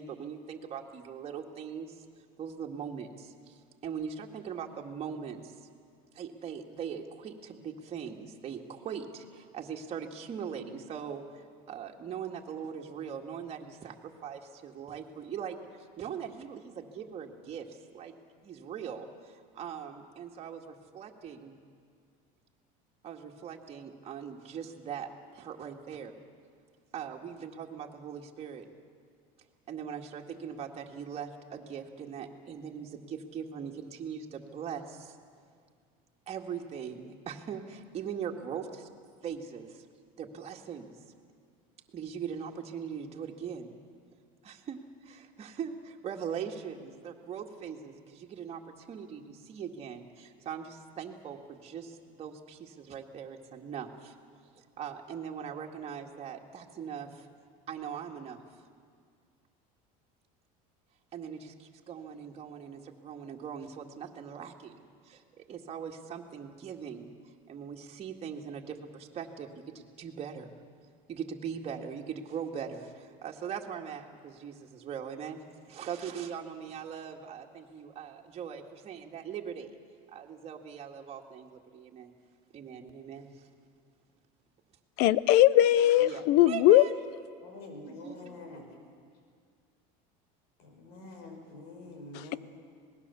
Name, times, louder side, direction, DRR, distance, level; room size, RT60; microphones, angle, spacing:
voice 1, 0.0-2.1 2.4-5.5 6.1-18.2 18.4-21.6 23.0-26.2 26.9-28.7 29.7-35.2 36.3-38.9 39.2-39.8 40.2-41.0 41.9-43.7 44.4-54.1 54.8-57.3 57.7-58.4 61.1-67.1 67.5-70.5 71.1-79.7 80.1-82.1 82.5-83.5 86.0-87.0 87.8-88.4, right 7 dB, 35° right, 1 dB, 2.0 m, -41 dB
voice 2, 85.0-86.8, left 13 dB, 65° left, 18 dB, 0.7 m, -20 dB
voice 3, 87.4-88.6 90.6-92.4, left 3 dB, 85° left, 3 dB, 5.8 m, -46 dB
26.5 x 19.5 x 7.0 m, 2.1 s
cardioid pair, 135°, 18 cm